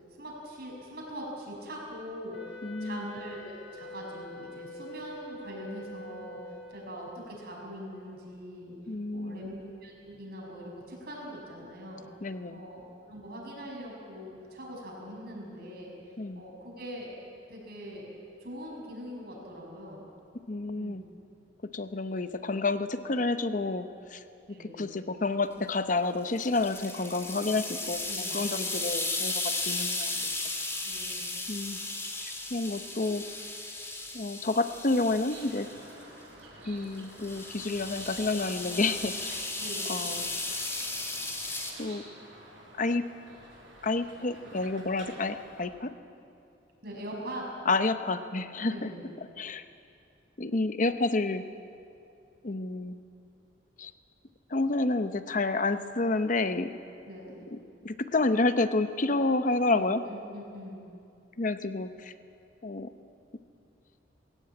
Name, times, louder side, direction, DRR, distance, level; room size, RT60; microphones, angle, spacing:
voice 1, 0.2-8.7 9.1-9.6 9.8-15.9 16.3-17.1 17.5-18.0 18.4-20.0 20.7-21.0 24.5-25.0 28.1-29.1 30.8-31.3 39.6-40.0 46.8-47.4 48.7-49.0 57.0-57.5 59.7-60.8, equal, 55° right, -2 dB, 6.4 m, -42 dB
Wind instrument woodwind instrument, 2.3-7.5, left 1 dB, 75° left, 3.3 m, -45 dB
voice 2, 2.6-3.0 8.9-9.4 12.2-12.6 16.2-16.4 20.5-21.0 21.7-24.2 24.6-30.3 31.5-31.8 32.5-33.2 34.1-35.7 36.6-39.4 39.9-40.3 41.8-42.0 42.8-43.1 43.8-45.9 47.6-48.9 49.4-49.6 50.4-51.4 52.4-53.0 53.8-53.9 54.5-56.8 57.5-60.0 61.4-62.1 62.6-62.9, left 3 dB, 45° left, 10 dB, 0.8 m, -29 dB
sound 1, 26.3-35.8 37.0-41.7, left 2 dB, 15° left, 2.6 m, -35 dB
sound 2, 35.3-45.7, right 1 dB, 85° right, 6.3 m, -50 dB
21.0 x 17.5 x 8.7 m, 2.6 s
head